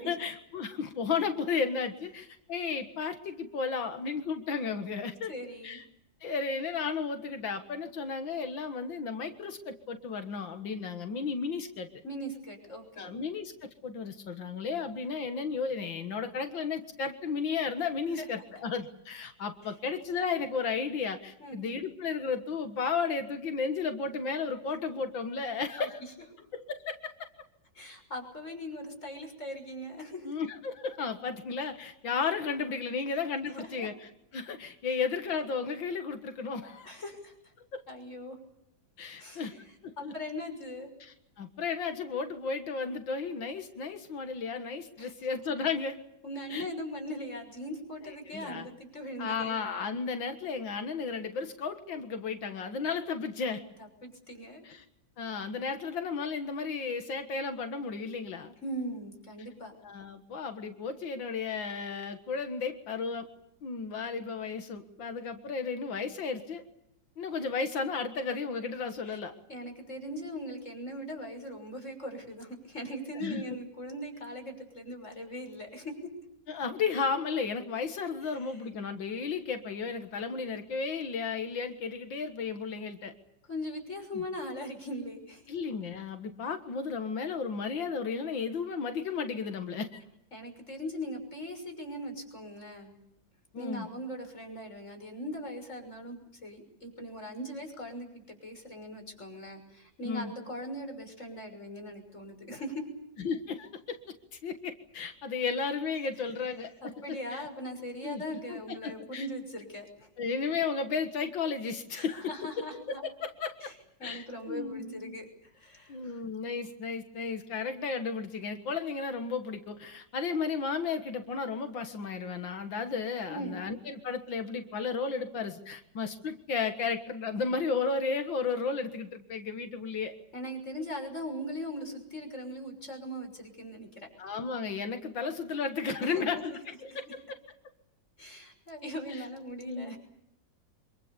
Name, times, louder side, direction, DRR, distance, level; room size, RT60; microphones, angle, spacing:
voice 1, 0.0-5.3 5.6-5.8 6.2-11.9 13.0-26.0 26.5-27.3 30.2-36.9 37.7-37.8 39.0-39.5 39.8-40.1 41.0-46.0 46.5-46.7 48.0-48.7 49.2-53.6 54.6-54.8 55.2-58.6 59.8-63.3 63.6-66.6 67.2-69.3 73.2-73.6 76.5-83.1 84.1-84.2 85.5-90.0 93.5-93.9 100.0-100.3 103.2-104.1 104.4-107.4 108.0-109.3 110.2-113.7 114.0-115.2 115.9-130.2 134.2-137.4 139.6-139.9, left 5 dB, 85° left, 7 dB, 2.4 m, -34 dB
voice 2, 5.3-5.8 12.0-13.1 18.2-18.4 21.4-21.6 26.4-26.5 27.7-30.3 33.5-33.9 36.8-37.5 37.9-38.4 39.2-40.9 45.0-45.1 46.2-49.6 53.8-54.6 58.6-59.7 69.1-69.2 69.5-76.1 78.2-78.3 83.5-85.4 90.3-92.9 93.6-102.8 106.8-110.1 111.9-113.0 113.6-113.7 114.0-115.3 115.5-116.2 123.3-123.6 130.3-134.1 136.0-136.6 136.8-137.1 138.2-140.0, equal, 40° left, 2 dB, 6.7 m, -40 dB
26.0 x 24.0 x 7.0 m, 0.81 s
omnidirectional pair, 2.0 m